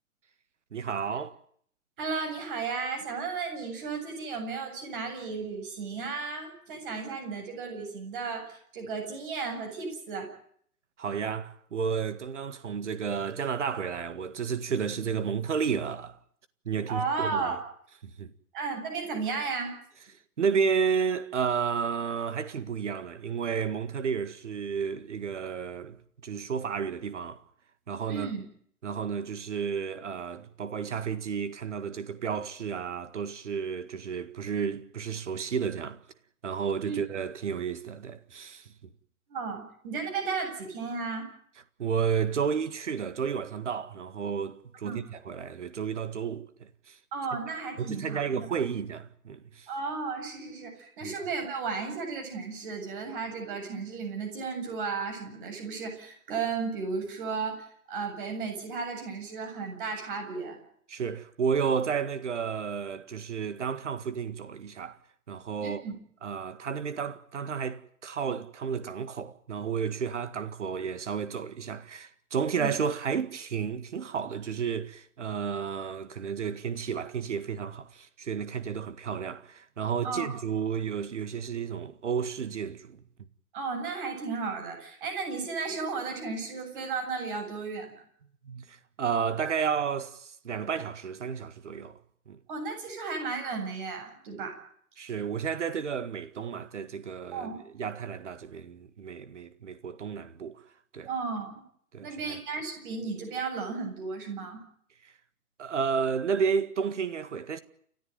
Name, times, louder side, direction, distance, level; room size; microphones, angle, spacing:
voice 1, 0.7-1.3 11.0-16.2 16.7-17.6 18.0-18.3 20.4-26.0 26.2-27.4 27.9-28.3 28.8-36.0 36.4-38.7 41.8-46.5 46.9-47.0 47.8-49.7 51.0-51.1 60.9-65.0 65.3-65.8 66.2-83.0 88.4-92.0 92.3-92.4 95.0-100.6 100.9-101.1 101.9-102.4 105.0-105.1 105.6-107.6, right 6 dB, 50° right, 1.9 m, -32 dB
voice 2, 2.0-10.3 16.9-17.6 18.5-19.7 28.1-28.4 36.8-37.0 39.3-41.3 44.8-45.0 47.1-48.5 49.7-60.6 65.6-65.9 72.5-72.7 80.0-80.3 83.5-88.0 92.5-94.6 97.3-97.6 101.1-101.6 102.0-104.6, right 4 dB, 35° right, 7.8 m, -34 dB
30.0 x 14.0 x 9.3 m
figure-of-eight pair, 125°, 44 cm